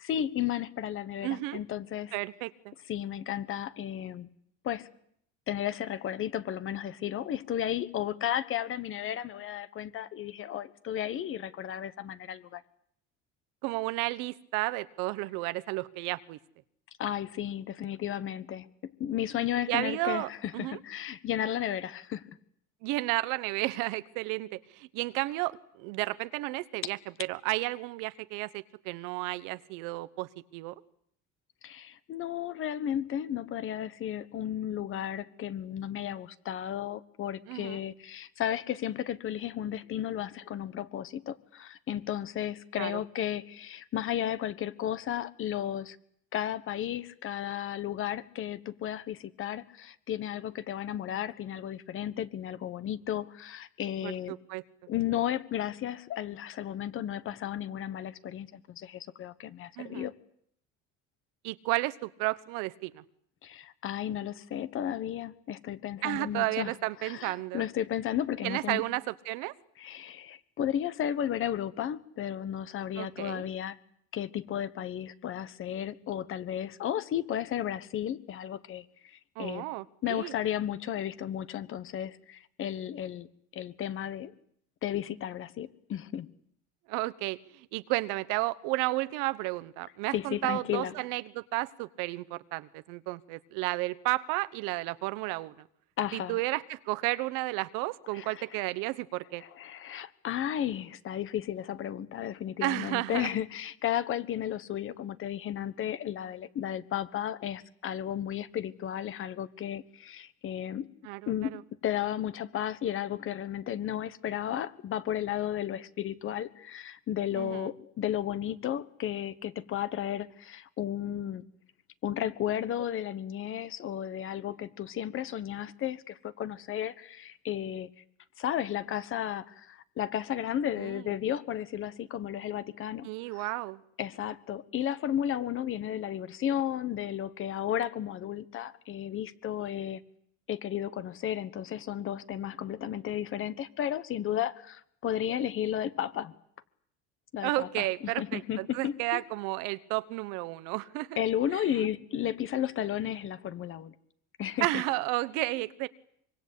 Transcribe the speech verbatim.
Sí, imanes para la nevera. Ujú, Entonces, perfecto. sí, me encanta, eh, pues, tener ese recuerdito, por lo menos decir: "Uy, estuve ahí", o cada que abra mi nevera me voy a dar cuenta y dije: "Hoy estuve ahí", y recordar de esa manera el lugar. Como una lista de todos los lugares a los que ya fuiste. Ay, sí, definitivamente. Mi sueño es ¿Y ha tener que habido ujú, llenar la nevera. llenar la nevera? Excelente. Y en cambio, de repente no en este viaje, pero, ¿hay algún viaje que hayas hecho que no haya sido positivo? No, realmente no podría decir un lugar que no me haya gustado, Ujú, porque sabes que siempre que tú eliges un destino lo haces con un propósito. Entonces, claro. creo que más allá de cualquier cosa, los cada país, cada lugar que tú puedas visitar tiene algo que te va a enamorar, tiene algo diferente, tiene algo bonito. Por Eh, supuesto. no he gracias al hasta el momento no he pasado ninguna mala experiencia, entonces eso creo que me ha Ujú. servido. ¿Y cuál es tu próximo destino? Ay, no lo sé todavía, estoy pensando Ah, todavía mucho. lo están Lo pensando. estoy pensando porque no ¿Tienes sé. algunas opciones? Podría ser volver a Europa, pero no sabría Okey. todavía qué tipo de país pueda ser, o tal vez oh, sí, puede ser Brasil, es algo que, eh, Oh, me sí. gustaría mucho, he visto mucho, entonces el el el tema de de visitar Brasil. Okey. Y cuéntame, te hago una última pregunta. Me has Sí, sí, contado dos tranquila. anécdotas superimportantes, entonces, la del Papa y la de la Fórmula uno. Si Ajá. tuvieras que escoger una de las dos, ¿con cuál te quedarías y por qué? Ay, está difícil esa pregunta, definitivamente. Cada cual tiene lo suyo. Como te dije antes, la del, la del Papa es algo muy espiritual, es algo que eh, Claro, mm, claro. te daba mucha paz y era algo que realmente no esperaba. Va por el lado de lo espiritual, de lo, Ujú. de lo bonito que, que te pueda traer un, un recuerdo de la niñez o de algo que tú siempre soñaste, que fue conocer, eh, ¿sabes? La casa la casa grande de de Sí. Dios, por decirlo así, como lo es el Vaticano. Sí, guau. Exacto. Y la Fórmula uno viene de la diversión, de lo que ahora como adulta he visto, he he querido conocer. Entonces, son dos temas completamente diferentes, pero sin duda podría elegir lo del Papa, lo del Papa. Okey, perfecto. Entonces queda como el top número uno. El uno y le pisan los talones la Fórmula uno. Okey, excelente.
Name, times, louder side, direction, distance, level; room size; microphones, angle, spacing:
voice 1, 0.0-2.1 2.9-4.3 4.6-4.9 5.5-12.6 17.0-22.2 31.6-46.0 46.3-54.4 54.9-60.1 63.4-66.7 67.0-68.8 69.8-73.8 74.1-79.6 80.0-83.3 83.5-84.3 84.8-86.3 90.1-90.9 96.0-96.4 98.1-98.4 99.4-110.9 111.3-111.6 111.8-121.4 122.0-127.9 128.4-133.5 134.0-140.0 140.5-146.3 147.3-149.2 151.2-153.9 154.4-154.7, left 11 dB, 40° left, 1.3 m, -33 dB
voice 2, 1.2-1.6 2.1-2.7 13.6-16.4 19.7-20.8 22.8-30.7 37.5-37.8 42.8-43.0 54.0-54.6 59.8-60.1 61.4-63.0 66.0-67.6 68.4-69.5 73.0-73.5 79.4-80.3 86.9-95.5 96.1-99.4 102.6-103.3 111.0-111.6 117.3-117.7 130.8-131.0 133.0-133.8 147.4-151.2 151.8-151.9 154.6-155.9, right 20 dB, 80° right, 1.2 m, -32 dB
25.0 x 23.5 x 8.4 m
cardioid pair, 145°, 31 cm